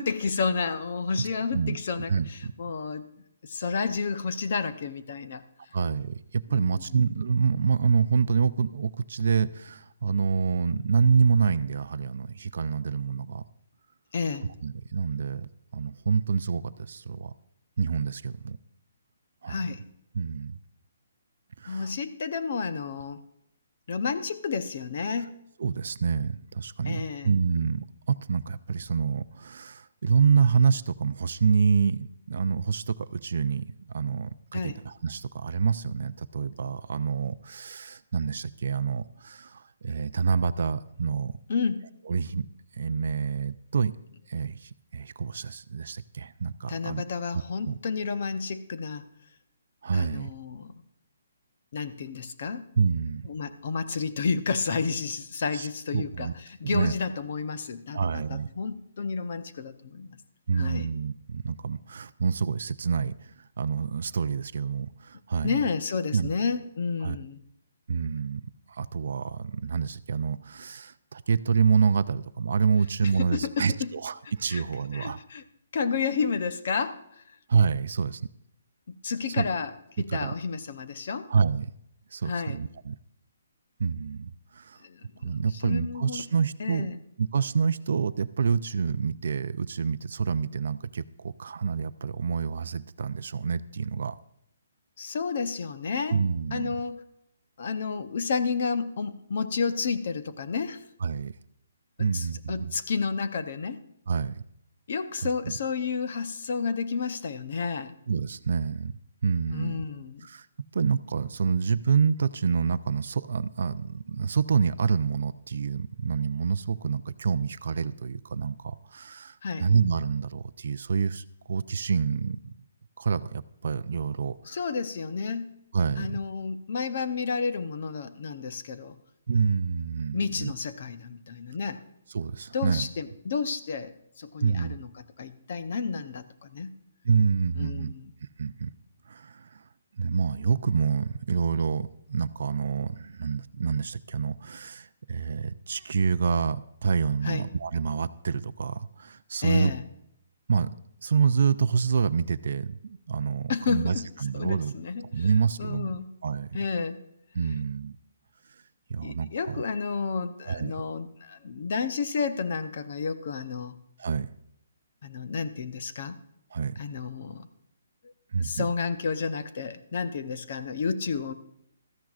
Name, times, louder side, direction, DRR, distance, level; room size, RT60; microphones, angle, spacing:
voice 1, 0.0-3.1 3.4-5.4 6.5-6.8 14.1-14.5 19.5-19.8 21.7-23.2 23.9-25.4 26.8-27.3 34.5-34.8 41.5-41.8 46.7-49.1 49.9-50.7 51.7-52.6 53.2-60.2 60.5-60.9 65.4-67.4 73.0-73.9 74.5-74.6 74.9-75.4 75.7-77.2 78.9-81.3 82.3-82.6 84.8-86.3 86.6-87.0 95.0-96.2 96.5-97.0 97.6-100.8 102.0-103.8 104.9-107.9 109.5-110.3 119.4-119.7 124.4-125.5 126.0-129.0 130.1-131.9 132.5-136.8 137.6-138.0 147.2-147.4 149.4-149.8 153.5-154.1 154.3-155.2 155.6-156.1 156.5-157.0 159.0-163.8 165.0-166.2 166.8-167.5 168.4-171.3, left 5 dB, 40° left, 10 dB, 0.7 m, -31 dB
voice 2, 1.1-1.8 2.1-2.5 5.7-13.4 14.6-17.3 17.8-18.6 19.4-19.7 20.1-20.6 21.6-21.9 25.6-41.3 42.1-42.5 42.7-43.9 44.3-47.0 47.3-47.8 49.8-50.3 52.8-53.3 55.5-55.7 55.9-56.3 56.6-56.9 57.9-58.5 60.5-65.6 66.1-66.3 67.0-67.2 67.9-68.4 68.7-75.2 77.5-78.2 79.4-79.5 80.1-80.3 81.3-81.7 82.1-83.0 83.8-84.8 85.2-86.9 87.2-94.2 96.1-96.8 101.0-101.3 102.0-102.8 104.1-104.4 105.2-105.6 108.1-108.9 109.2-109.9 110.2-110.5 110.7-122.4 123.0-124.6 125.7-126.1 129.3-130.5 132.1-132.9 134.4-134.8 137.0-137.9 138.4-138.7 139.1-139.6 140.0-149.7 150.5-150.7 151.0-154.7 155.1-155.9 156.2-156.5 157.3-158.0 158.9-159.6 160.5-160.7 164.0-164.3 166.5-166.8 168.3-168.7, right 6 dB, 50° right, 14 dB, 0.4 m, -27 dB
16.5 x 13.5 x 2.4 m, 0.75 s
hypercardioid pair, 180°, 0 cm